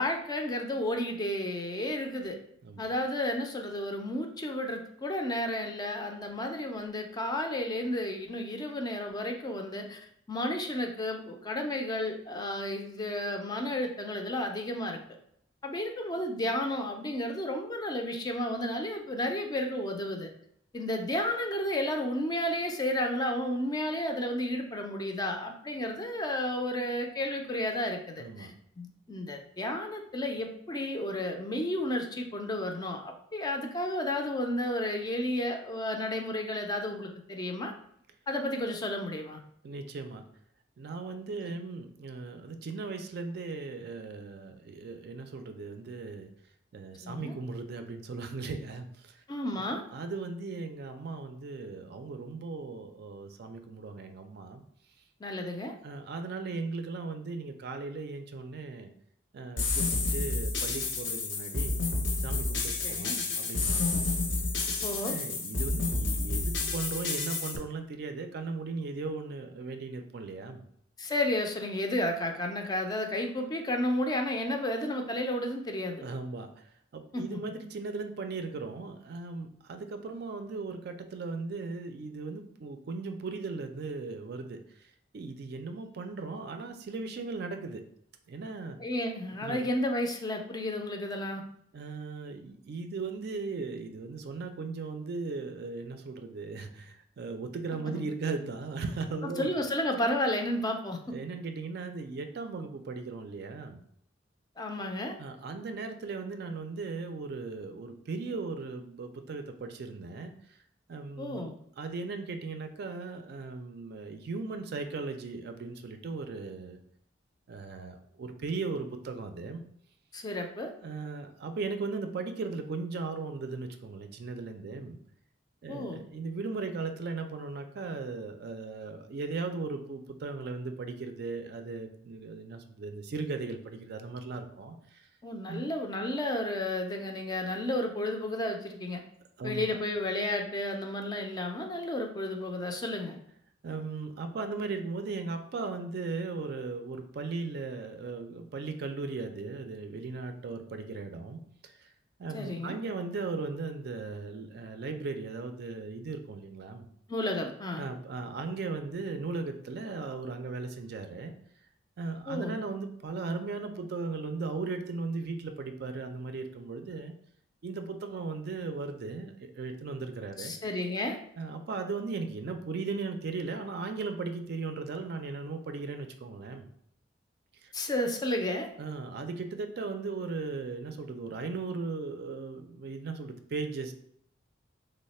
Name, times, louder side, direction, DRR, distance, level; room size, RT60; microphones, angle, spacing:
voice 1, 0.0-2.4 2.8-15.0 15.6-20.3 20.7-37.7 38.3-39.4 47.0-47.3 49.3-49.8 55.2-55.7 62.8-63.2 64.8-65.2 71.0-76.0 77.1-77.4 88.8-91.4 97.9-98.0 99.4-101.2 104.6-105.2 111.2-111.5 120.1-120.7 125.7-126.0 135.2-139.0 139.4-143.2 152.3-152.7 157.1-157.9 162.3-162.6 170.4-171.2 177.7-178.7, left 1 dB, 20° left, 4 dB, 0.4 m, -32 dB
voice 2, 28.2-28.5 39.6-40.2 40.8-46.3 46.7-49.2 49.9-54.6 55.8-58.9 59.3-61.8 62.2-63.9 65.0-70.6 76.0-84.6 85.1-87.8 88.3-88.8 89.4-89.6 91.7-99.5 101.1-103.8 105.2-110.3 110.9-111.5 111.8-116.8 117.5-119.6 120.8-125.0 125.6-135.1 135.5-135.6 139.4-139.8 143.6-151.9 152.2-156.9 157.8-161.3 162.0-167.1 167.6-170.5 171.4-176.7 177.6-177.7 178.8-183.9, right 4 dB, 60° right, 7 dB, 0.4 m, -37 dB
sound 1, 59.6-67.6, left 3 dB, 70° left, 0.7 m, -30 dB
3.1 x 2.1 x 4.1 m, 0.70 s
head